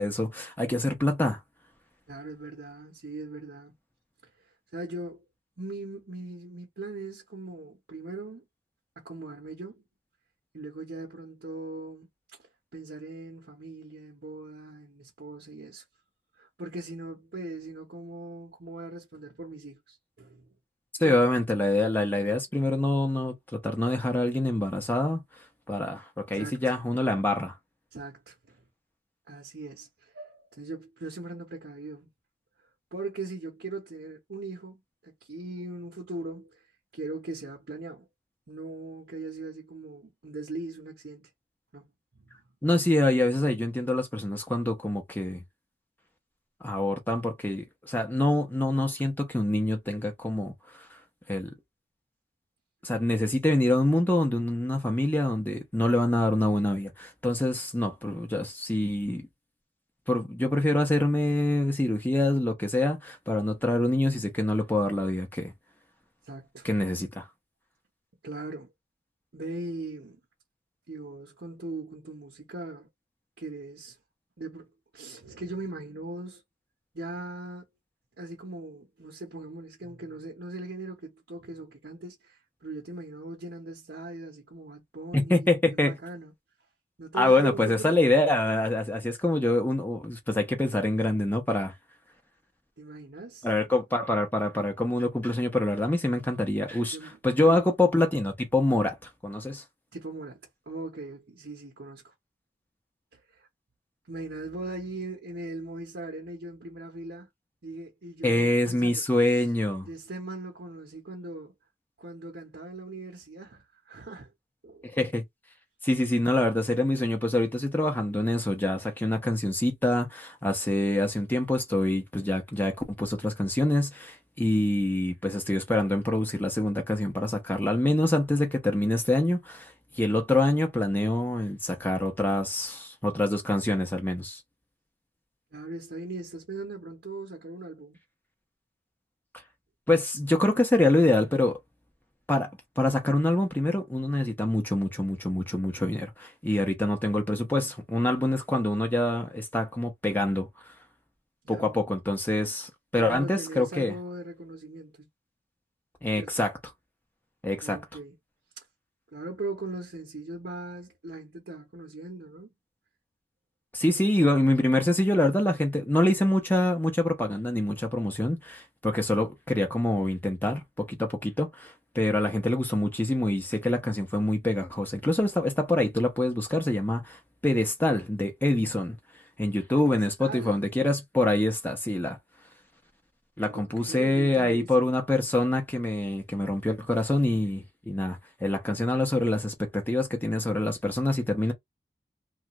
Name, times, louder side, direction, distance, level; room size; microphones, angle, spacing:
voice 1, 0.0-1.4 21.0-25.2 25.7-27.5 42.6-45.4 46.6-50.5 51.3-51.5 52.8-59.3 60.1-65.5 66.6-67.2 85.1-86.0 87.2-91.7 93.4-97.0 97.2-99.0 99.2-99.6 108.2-109.9 114.9-115.2 115.8-129.7 130.0-134.4 139.9-141.6 142.3-142.5 142.8-150.5 151.5-153.9 156.0-156.5 157.4-157.8 163.7-177.2 177.4-179.0 179.4-182.2 183.4-191.5, left 1 dB, 10° left, 0.8 m, -26 dB
voice 2, 2.1-3.7 4.7-5.2 5.6-8.4 9.0-9.8 10.5-12.1 12.7-15.8 16.4-20.5 21.0-21.3 26.3-26.7 27.9-28.6 29.3-32.1 32.9-36.6 36.9-38.1 38.5-41.3 41.7-41.9 42.2-42.4 66.2-66.8 68.2-68.7 69.3-70.2 70.9-72.9 73.4-74.0 74.4-74.7 74.9-76.4 76.9-77.6 78.2-86.3 87.0-87.9 92.8-93.5 96.9-97.2 97.4-97.6 99.9-100.4 100.7-102.1 103.1-103.5 104.1-107.3 107.6-109.0 109.8-111.5 112.0-114.3 114.6-114.8 135.5-138.0 151.4-151.7 152.9-155.1 156.2-156.3 157.6-158.1 159.1-162.5 180.2-180.6 183.5-184.8, right 2 dB, 65° right, 0.8 m, -39 dB
2.4 x 2.3 x 2.9 m
head